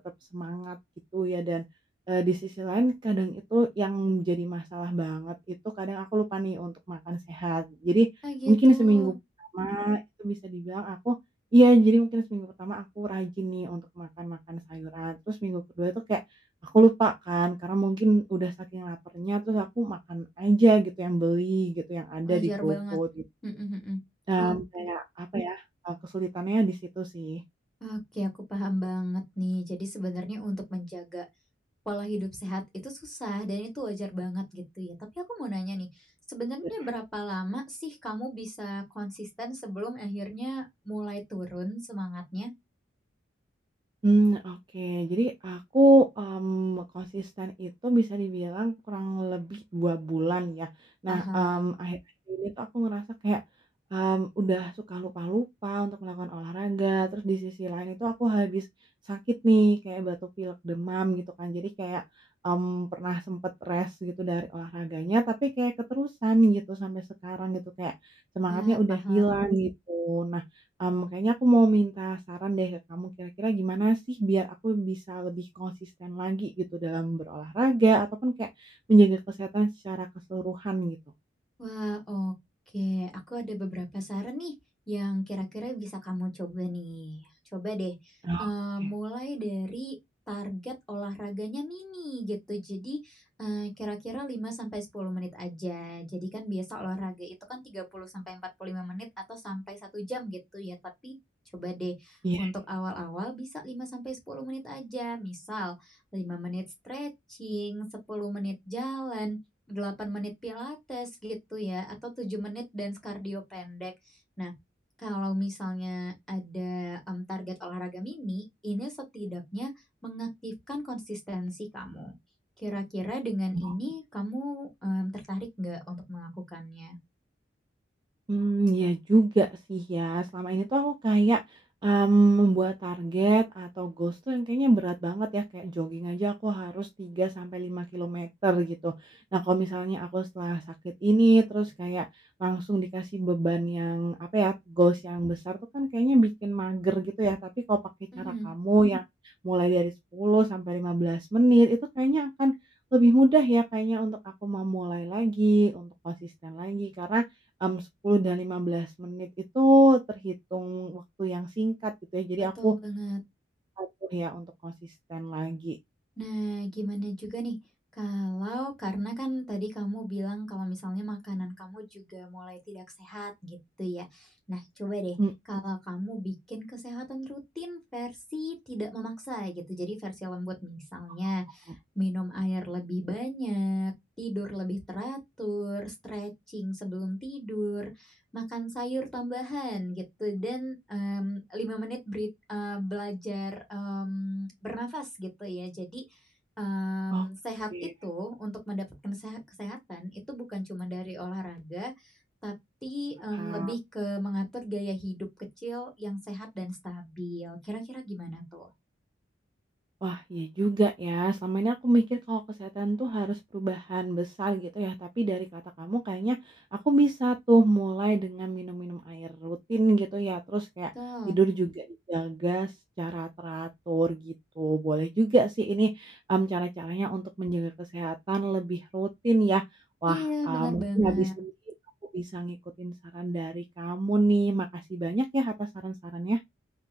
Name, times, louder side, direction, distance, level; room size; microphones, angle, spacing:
voice 1, 0.3-0.8 1.1-1.6 2.1-5.3 5.8-8.1 8.5-9.2 9.5-11.2 11.5-16.2 16.7-23.1 24.3-27.4 44.0-50.7 51.0-52.0 52.3-53.4 53.9-58.7 59.1-62.0 62.4-70.4 70.8-81.0 88.2-88.5 88.8-88.9 102.2-102.5 123.6-123.7 128.3-147.8 148.2-152.5 152.9-157.2 157.6-159.3 159.5-162.8 163.8-165.8 175.2-175.3 197.1-197.3 197.7-197.9 203.3-203.7 210.0-220.9 221.3-229.6 230.0-231.5 232.1-236.4, right 2 dB, 25° right, 0.3 m, -26 dB
voice 2, 8.2-9.1 22.2-23.0 23.4-24.0 24.4-24.5 27.8-31.3 31.9-35.9 36.3-42.5 51.1-51.6 68.5-69.2 81.6-82.3 82.7-84.5 84.9-87.9 88.4-90.0 90.3-100.8 101.0-101.2 101.5-109.4 109.7-113.9 114.4-114.5 115.0-119.7 120.0-122.1 122.6-127.0 148.1-148.5 162.4-163.2 166.2-167.6 168.0-175.2 175.5-183.9 184.2-196.0 196.6-201.9 202.4-202.5 202.8-205.3 205.6-208.7 220.9-221.4 230.1-231.3, equal, ahead, 1.2 m, -35 dB
3.7 x 2.5 x 2.3 m
head